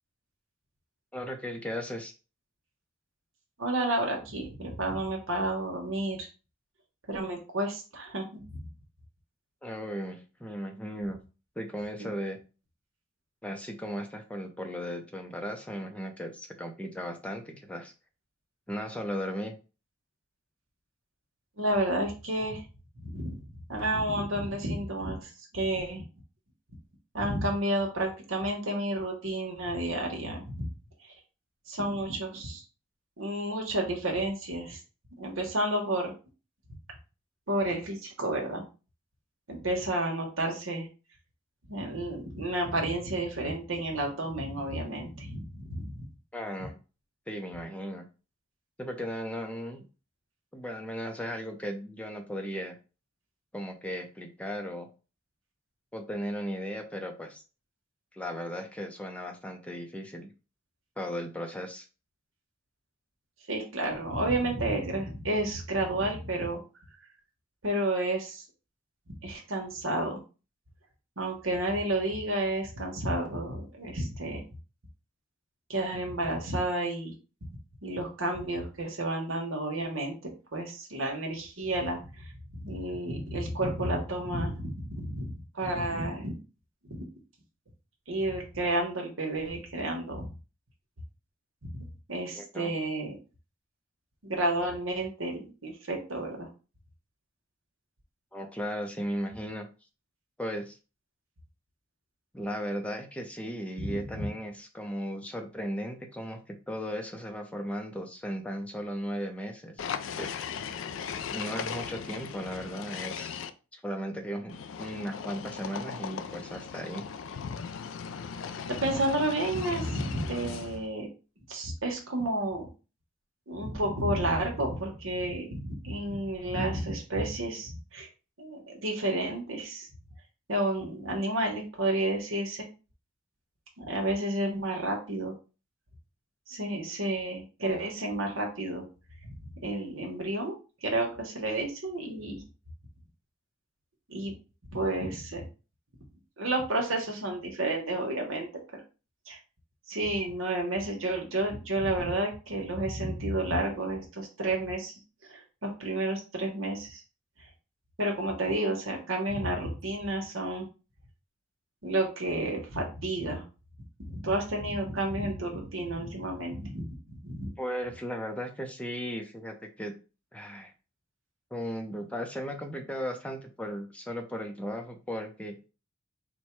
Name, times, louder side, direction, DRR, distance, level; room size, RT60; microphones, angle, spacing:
voice 1, 1.1-2.1 9.6-11.2 11.6-12.4 13.4-17.9 18.7-19.6 46.3-46.7 47.3-48.1 48.8-49.8 50.5-52.8 53.5-54.9 55.9-57.4 58.1-60.3 61.0-61.9 92.3-92.7 98.3-99.7 100.4-100.8 102.3-110.3 111.3-113.4 113.7-117.0 167.6-169.9 170.3-170.7 171.5-175.6, equal, 5° left, 4 dB, 0.6 m, -36 dB
voice 2, 3.6-6.3 7.1-8.6 12.0-12.1 21.6-22.6 23.0-26.0 27.1-30.7 31.0-31.1 31.7-32.6 33.2-34.8 35.2-36.1 37.5-38.7 39.5-40.9 41.7-46.0 63.5-66.6 67.6-68.4 69.2-70.2 71.2-74.4 75.7-77.1 77.8-80.1 80.5-86.3 86.9-87.1 88.1-90.3 91.6-93.2 94.2-96.5 103.8-104.3 118.7-121.1 121.5-122.7 123.5-128.1 128.4-129.9 130.5-132.6 133.8-135.3 136.5-138.8 139.4-142.4 144.1-144.3 144.7-145.5 146.4-148.5 149.3-149.4 149.9-154.9 155.3-157.0 158.0-160.7 161.8-163.4 164.1-167.5, right 1 dB, 75° right, 1 dB, 1.2 m, -31 dB
sound 1, 109.8-113.5 114.5-120.9, left 6 dB, 65° left, 0.4 m, -38 dB
4.4 x 2.2 x 4.5 m, 0.32 s
head